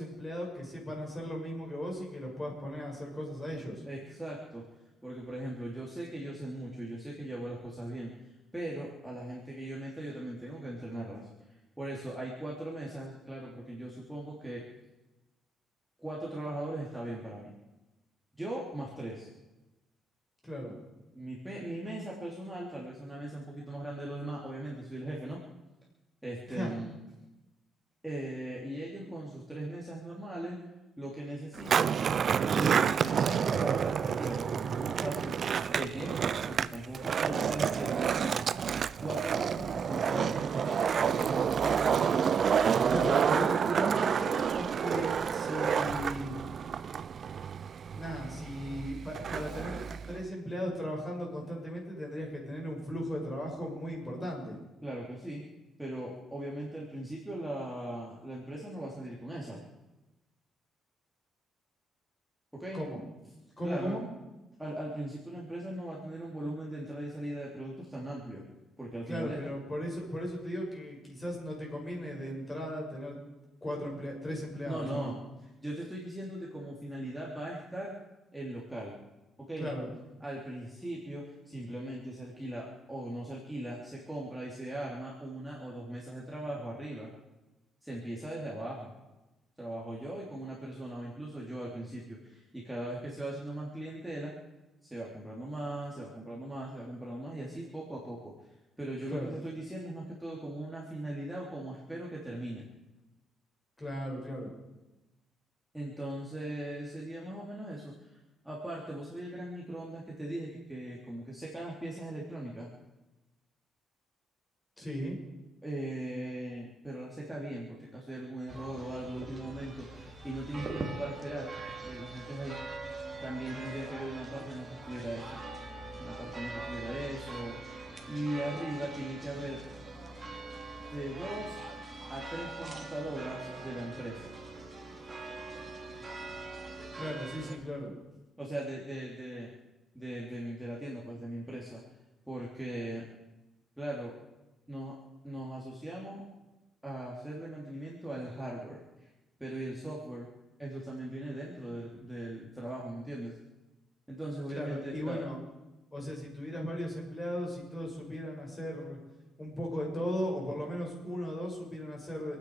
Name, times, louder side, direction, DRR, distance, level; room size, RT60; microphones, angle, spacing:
voice 1, 0.0-3.8 20.4-20.7 26.5-26.7 42.9-46.4 47.9-49.8 50.1-54.6 62.7-63.0 63.6-64.0 69.1-73.2 73.6-75.1 79.6-79.9 99.1-99.3 103.8-104.5 114.8-115.2 136.9-137.9 154.5-155.4 155.9-159.0 159.4-162.4, equal, 20° left, -2 dB, 6.6 m, -37 dB
voice 2, 3.9-4.7 5.0-8.1 8.5-11.3 11.8-14.6 16.0-17.5 18.4-19.3 21.1-25.4 26.2-26.9 28.0-30.6 31.0-31.9 32.4-35.4 35.7-38.4 39.0-42.3 54.8-55.4 55.8-59.6 62.5-62.8 63.6-64.0 64.6-68.4 68.8-69.4 74.7-75.1 75.6-77.9 78.3-79.0 79.4-79.7 80.2-87.1 87.8-88.9 89.6-94.3 94.8-98.3 98.8-102.7 105.7-108.1 108.4-112.7 115.6-121.5 121.8-122.6 123.2-125.4 126.0-127.6 128.1-129.6 130.9-131.6 132.1-134.3 138.4-139.5 139.9-141.8 142.3-143.1 143.8-144.2 144.7-145.0 145.2-146.3 146.8-148.8 149.4-150.3 150.6-153.4 154.1-155.2, right 1 dB, 5° right, -5 dB, 3.4 m, -39 dB
Skateboard, 31.5-50.2, right 7 dB, 55° right, 0.5 m, -29 dB
sound 1, 118.5-137.6, right 2 dB, 30° right, 2.9 m, -43 dB
28.0 x 9.7 x 5.0 m, 1.0 s
cardioid pair, 90°, 0 cm